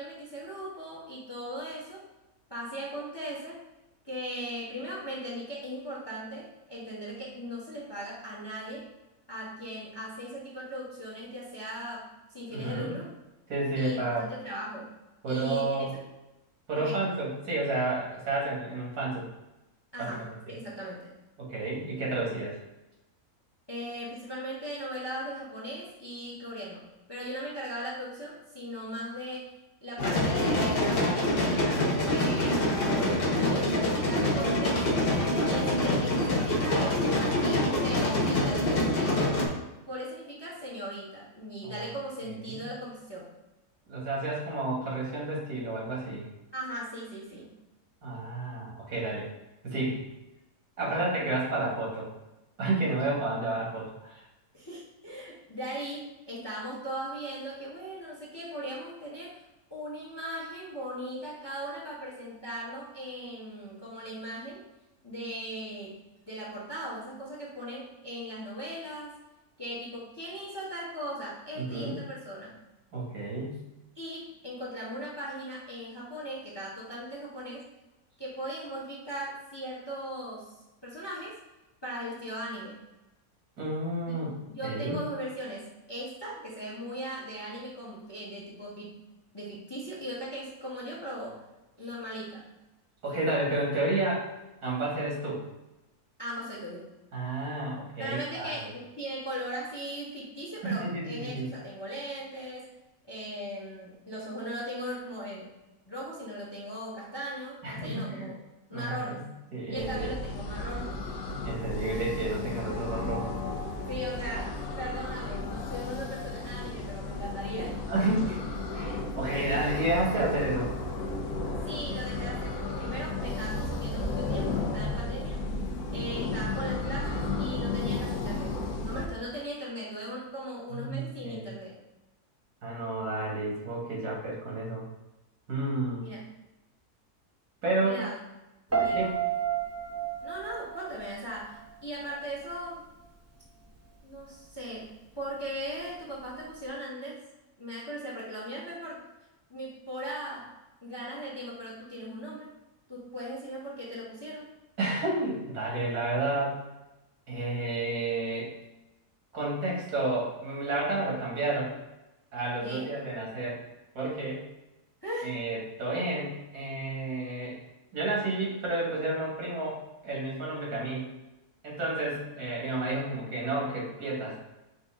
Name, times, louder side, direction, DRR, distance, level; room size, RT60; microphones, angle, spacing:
voice 1, 0.0-2.0 2.5-3.6 4.0-8.9 9.3-13.1 13.8-14.9 15.3-15.9 16.7-17.0 19.9-21.1 23.7-29.5 29.8-33.7 34.0-35.1 35.4-39.4 39.9-43.3 46.5-47.5 50.8-51.0 54.5-59.4 59.7-64.6 65.0-66.0 66.3-69.2 69.6-72.6 73.9-77.6 78.2-80.5 80.8-81.4 81.8-82.8 84.1-84.2 84.5-89.0 89.3-91.4 91.8-92.5 96.2-96.9 98.0-102.7 103.1-105.5 105.9-108.4 108.7-109.3 109.7-110.9 113.9-117.8 121.6-125.4 125.9-128.5 128.8-131.7 136.0-136.3 137.8-138.1 138.7-139.1 140.2-142.8 144.0-147.2 147.6-149.0 149.5-150.5 150.8-152.5 152.9-154.5 162.6-162.9 165.0-165.4, equal, 20° left, -5 dB, 0.8 m, -38 dB
voice 2, 12.5-12.9 13.5-14.3 15.2-16.0 16.7-19.2 20.0-20.5 21.4-22.6 41.6-41.9 42.5-42.6 43.9-46.3 48.0-49.3 49.6-50.1 50.8-52.1 52.6-54.2 71.6-72.0 72.9-73.6 83.6-85.0 93.0-94.3 94.6-95.4 97.1-98.6 100.6-101.5 107.6-108.3 108.7-109.2 109.5-110.1 111.4-113.3 117.9-118.4 118.7-120.7 130.7-131.5 132.6-134.9 135.5-136.1 137.6-138.0 138.9-139.1 154.8-156.6 157.3-158.5 159.3-161.7 162.3-163.6 164.0-164.4 165.2-167.6 167.9-171.1 171.6-174.4, right 2 dB, 80° right, -4 dB, 1.9 m, -31 dB
sound 1, 30.0-39.5, left 1 dB, 45° left, 0.9 m, -26 dB
sound 2, 109.7-129.1, left 3 dB, 90° left, 1.2 m, -33 dB
Piano, 138.7-141.8 142.1-142.5, right 7 dB, 15° right, 0.7 m, -31 dB
5.3 x 2.6 x 3.5 m, 1.0 s
omnidirectional pair, 1.6 m